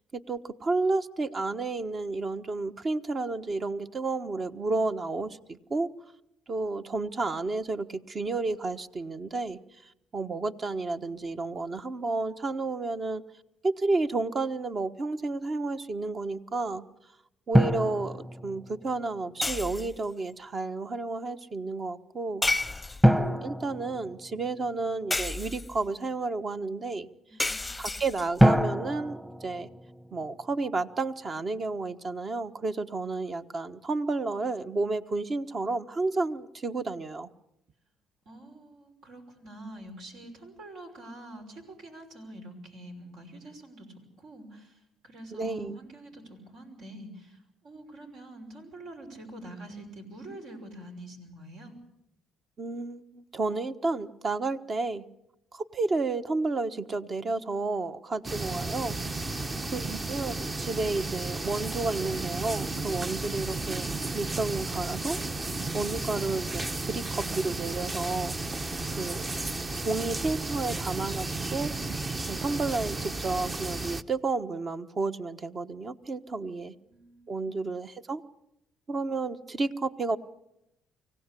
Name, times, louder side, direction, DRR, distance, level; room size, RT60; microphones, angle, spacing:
voice 1, 0.1-5.9 6.5-9.6 10.1-13.2 13.6-16.8 17.5-22.5 23.2-27.1 27.8-29.7 30.1-37.3 45.3-45.8 52.6-55.0 55.5-59.0 59.7-63.9 64.1-65.2 65.7-68.4 69.0-69.3 69.8-71.7 72.3-76.7 77.3-78.2 78.9-80.2, right 3 dB, 40° right, 9 dB, 1.2 m, -31 dB
sound 1, 17.5-19.2 23.0-24.9 28.4-30.7, equal, 10° right, 1.4 m, -26 dB
sound 2, 19.4-20.0 22.4-23.3 25.1-25.9 27.4-28.4, left 2 dB, 15° left, 0.7 m, -31 dB
voice 2, 27.3-27.9 38.3-51.8 76.6-77.7, right 1 dB, 75° right, 4 dB, 5.8 m, -46 dB
sound 3, 58.2-74.0, right 3 dB, 25° right, 0.9 m, -33 dB
24.5 x 16.5 x 8.4 m, 0.84 s
supercardioid pair, 75°, 0 cm